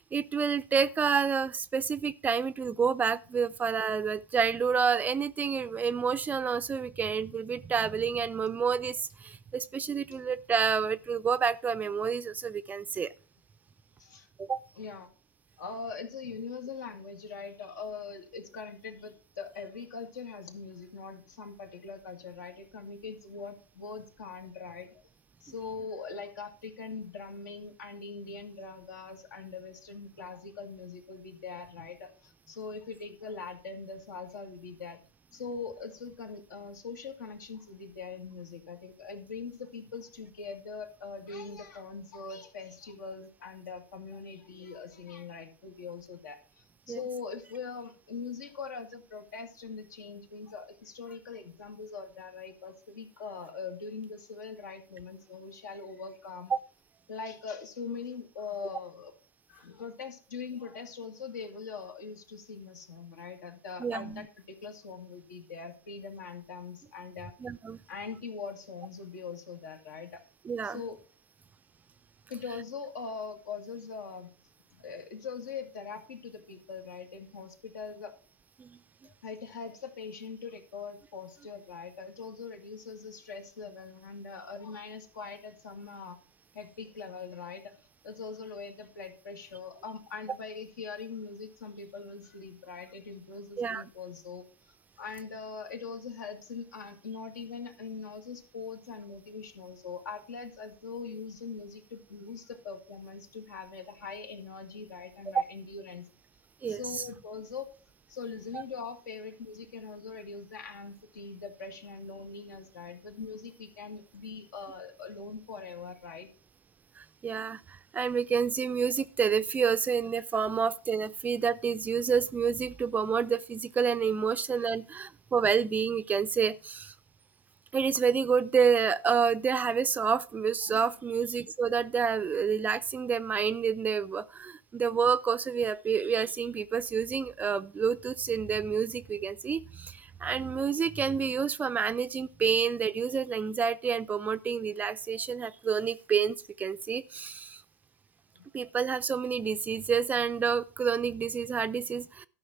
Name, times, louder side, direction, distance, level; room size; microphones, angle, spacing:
voice 1, 0.0-13.1 14.4-14.6 46.9-47.0 56.5-56.6 63.8-64.2 67.4-67.8 70.5-70.8 78.6-78.8 93.6-93.8 105.3-105.4 106.6-107.1 117.0-126.9 127.7-147.6 148.5-152.3, right 6 dB, 15° right, 0.4 m, -29 dB
voice 2, 14.8-15.1 15.6-25.0 25.4-35.0 35.3-56.5 57.1-59.1 59.5-67.3 67.9-70.2 70.6-71.0 72.3-74.3 74.7-78.1 79.0-86.2 86.5-87.8 88.0-106.1 106.7-107.7 108.1-116.3 124.0-124.1 124.6-124.8 130.6-130.9 148.4-148.5, left 5 dB, 85° left, 2.1 m, -42 dB
13.0 x 5.4 x 5.7 m
hypercardioid pair, 115°, 10 cm